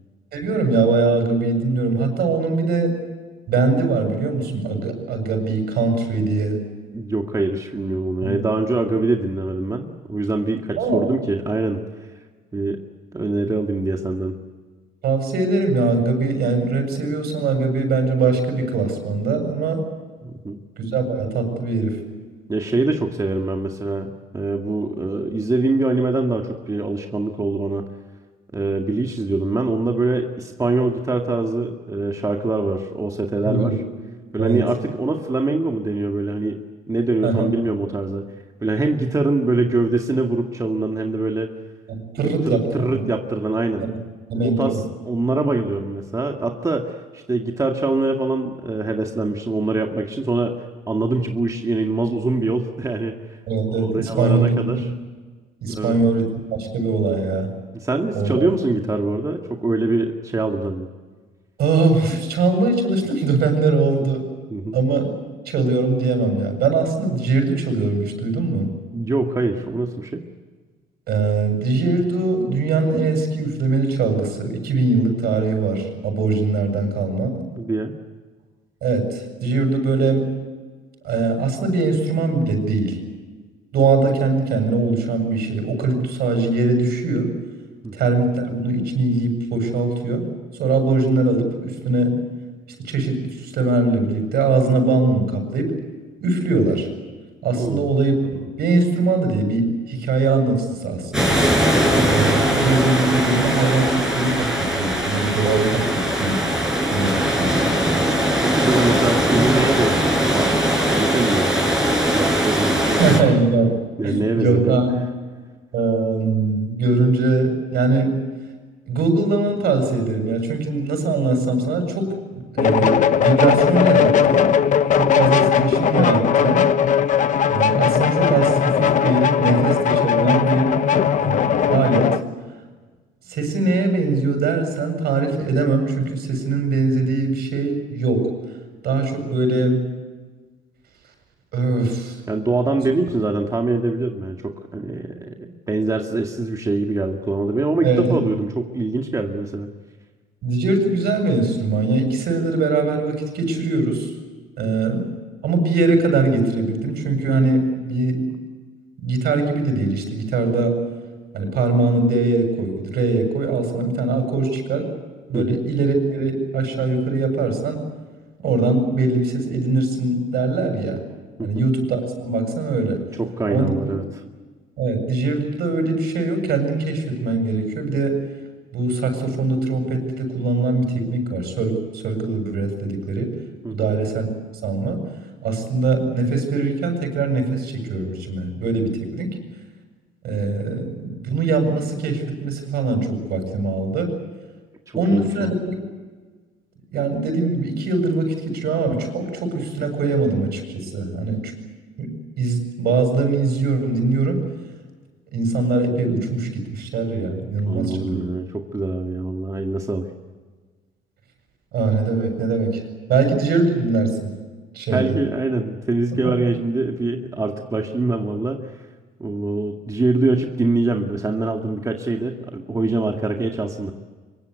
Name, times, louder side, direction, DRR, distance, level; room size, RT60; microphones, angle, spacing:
voice 1, 0.3-2.9 3.5-6.6 8.2-8.3 10.7-11.1 15.0-19.8 20.8-22.0 33.4-33.8 34.4-34.6 37.2-37.5 41.9-42.6 42.9-43.0 43.8-43.9 44.3-44.8 53.5-54.8 55.6-56.2 56.5-57.5 58.1-58.5 61.6-64.2 64.7-65.1 65.5-68.7 71.1-77.4 78.8-80.3 81.0-83.0 83.7-87.3 87.9-90.2 90.6-92.2 92.8-95.8 96.2-96.9 97.4-101.4 101.9-106.4 106.9-107.6 113.0-113.8 114.0-115.0 115.7-118.1 118.9-124.5 125.0-126.7 127.5-130.7 131.2-132.2 133.3-138.3 138.8-139.8 141.5-142.1 147.8-148.3 150.4-154.1 154.6-155.1 155.4-158.2 159.0-160.8 161.3-164.9 165.3-167.8 168.4-171.0 171.4-173.0 173.5-173.9 174.8-178.2 178.7-183.3 183.7-184.3 184.6-185.0 185.4-189.3 190.2-194.1 194.9-195.5 196.9-201.5 202.0-202.1 202.4-204.4 205.3-208.2 211.7-212.8 213.1-214.3 214.7-215.2 216.2-216.3, right 3 dB, 70° right, 5 dB, 7.6 m, -21 dB
voice 2, 6.9-11.8 12.5-12.8 13.1-14.3 20.2-20.6 22.5-27.9 28.5-33.7 34.3-36.6 36.9-38.2 38.6-41.5 42.2-43.9 44.4-53.4 53.8-54.9 55.7-55.9 57.7-60.9 64.5-64.8 68.9-70.2 77.6-78.0 87.8-88.1 97.5-97.9 107.9-110.6 110.9-113.4 114.0-114.8 142.3-149.7 154.6-154.7 165.3-165.6 171.4-171.7 173.2-174.0 183.6-183.9 190.7-190.8 194.9-195.5 207.7-210.1 214.9-218.7 219.2-223.9, right 2 dB, 20° right, 2 dB, 2.0 m, -24 dB
sound 1, 101.1-113.2, equal, 5° right, 7.0 m, -20 dB
sound 2, 122.6-132.2, left 8 dB, 50° left, 1.1 m, -18 dB
24.5 x 23.5 x 8.2 m, 1.4 s
cardioid pair, 110°, 17 cm